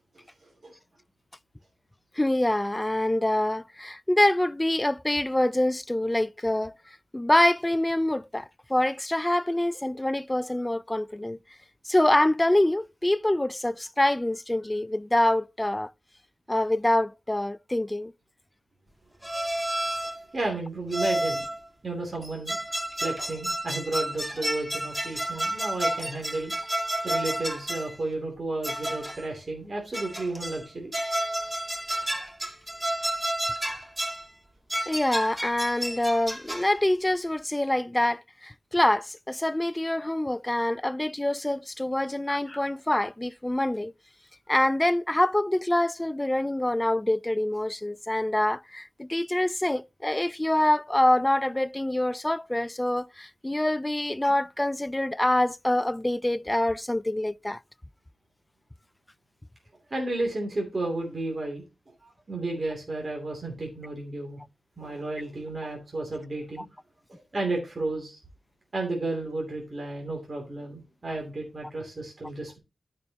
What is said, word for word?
Yeah, and uh, there would be a paid versions too, like uh, buy premium mood pack for extra happiness and twenty percent more confidence. So I'm telling you, people would subscribe instantly without uh, uh, without uh, thinking. Yeah, I mean, imagine, you know, someone flexing. I brought the pro version of patient. Now I can handle relatives uh, for, you know, two hours without crashing. Absolutely, you know, luxury. Yeah, and uh, the teachers would say like that. Class, submit your homework and update yourselves to version nine point five before Monday. And then half of the class will be running on outdated emotions. And uh, the teacher is saying, uh, if you have uh, not updating your software, so you will be not considered as uh, updated or something like that. And relationship uh, would be why big as where I wasn't ignoring you. My loyalty, you know, apps was updating and it froze. And the girl would reply, no problem. I update my trust system this.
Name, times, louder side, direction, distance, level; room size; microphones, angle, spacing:
voice 1, 0.4-0.7 20.3-21.5 21.8-22.6 23.0-26.5 27.0-30.9 59.9-61.6 62.0-64.4 64.8-66.7 67.1-68.2 68.7-72.6, right 2 dB, 55° right, 2.7 m, -32 dB
voice 2, 2.2-6.7 7.1-11.4 11.9-15.9 16.5-18.1 34.9-43.9 44.5-57.6 66.6-66.7, left 1 dB, 20° left, 0.3 m, -25 dB
sound 1, 19.2-20.2 20.9-21.6 22.2-28.0 28.6-29.3 29.9-30.7 30.9-34.2 34.7-36.8, right 1 dB, 15° right, 2.0 m, -31 dB
12.5 x 5.5 x 2.8 m
cardioid pair, 50°, 0 cm